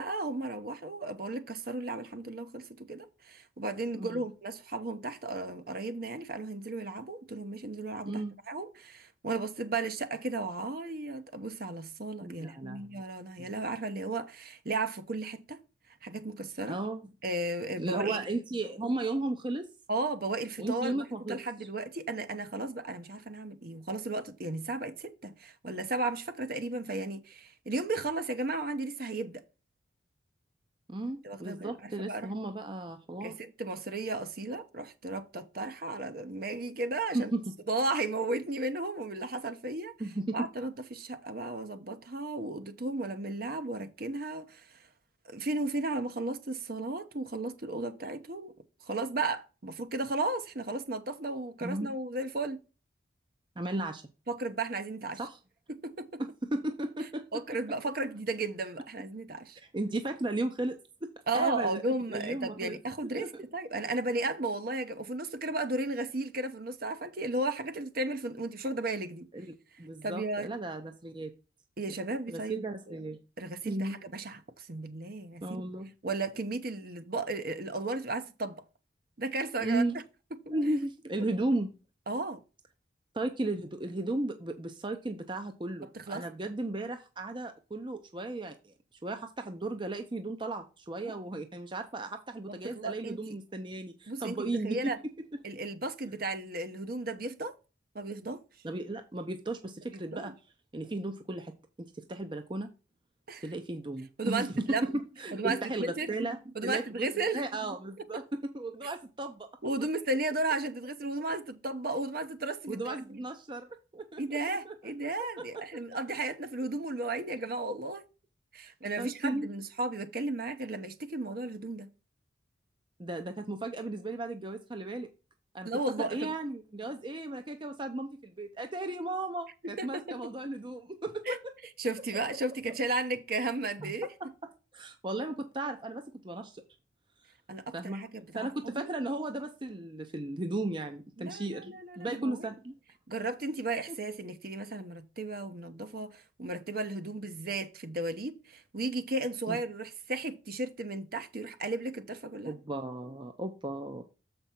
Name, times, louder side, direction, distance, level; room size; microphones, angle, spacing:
voice 1, 0.0-8.2 8.5-15.6 16.0-16.8 17.2-18.2 19.9-29.4 31.2-32.3 33.2-37.3 37.7-39.9 40.3-44.7 45.2-48.5 48.8-52.6 54.3-55.2 55.8-56.1 57.3-59.6 61.3-69.3 70.0-70.5 71.8-73.0 73.4-75.6 76.0-78.6 79.2-79.8 80.5-80.6 81.2-81.5 82.1-82.4 85.9-86.3 91.0-91.2 92.5-93.3 94.1-95.0 95.4-97.6 97.9-98.4 99.9-100.3 103.3-103.4 104.2-104.9 105.3-106.1 106.5-107.4 109.6-113.2 114.2-118.0 118.5-121.9 125.6-126.3 129.8-130.2 131.3-131.4 131.8-134.1 137.5-138.9 141.2-142.5 143.1-152.5, right 2 dB, 50° right, 0.9 m, -34 dB
voice 2, 3.9-4.3 8.0-8.3 12.2-13.0 13.4-13.5 16.7-17.1 17.8-19.7 20.6-21.4 30.9-33.4 37.1-37.4 40.0-40.5 51.6-51.9 53.6-54.0 55.2-55.4 56.2-57.3 58.0-58.1 59.7-61.8 62.1-62.7 63.2-63.4 69.3-69.5 69.8-71.3 72.3-73.2 73.6-74.0 75.4-75.9 79.6-80.0 80.5-81.7 83.1-88.7 89.0-94.9 98.6-100.3 100.7-101.5 101.8-102.7 103.4-107.1 107.3-109.5 112.7-114.9 115.2-115.5 119.0-119.5 123.0-125.1 125.5-125.7 126.0-131.5 133.8-133.9 134.7-136.6 137.7-138.0 138.3-142.7 149.5-149.6 152.4-154.0, right 2 dB, 25° right, 0.6 m, -35 dB
7.2 x 5.2 x 4.4 m
head